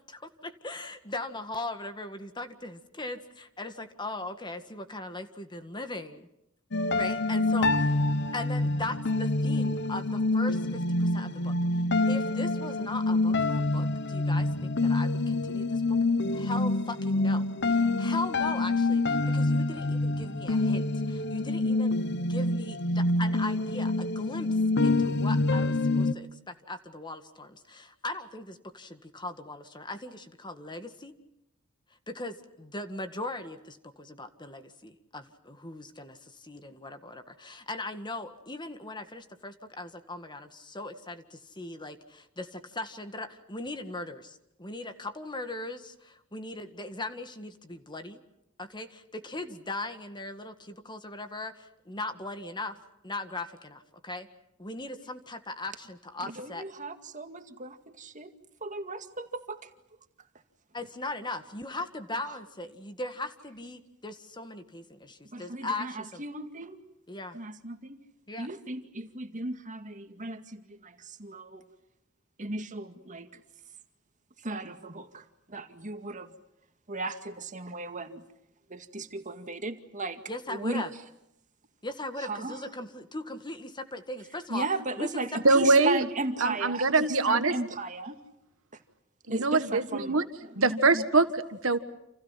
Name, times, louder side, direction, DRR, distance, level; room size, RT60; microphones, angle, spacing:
voice 1, 0.1-6.3 6.9-8.0 8.3-11.5 12.1-16.0 16.3-24.5 24.8-31.1 32.1-48.2 48.6-52.8 53.0-54.3 54.6-56.7 60.7-66.2 67.1-67.4 68.3-68.5 80.3-80.9 81.8-84.7 85.0-85.6, left 2 dB, 20° left, 8 dB, 1.8 m, -39 dB
sound 1, 6.7-26.1, left 2 dB, 60° left, 1.2 m, -26 dB
voice 2, 56.2-58.3 58.6-59.6 65.3-65.9 66.2-66.8 67.3-68.0 68.4-71.6 72.4-73.3 74.4-76.3 76.9-78.2 78.7-80.2 80.5-80.8 82.2-82.6 84.5-88.2 89.3-91.0, right 2 dB, 40° right, 7 dB, 2.2 m, -36 dB
voice 3, 85.4-86.0 86.4-87.5 89.3-90.3 90.6-91.8, right 3 dB, 70° right, 10 dB, 1.8 m, -23 dB
29.5 x 28.5 x 5.8 m, 0.83 s
head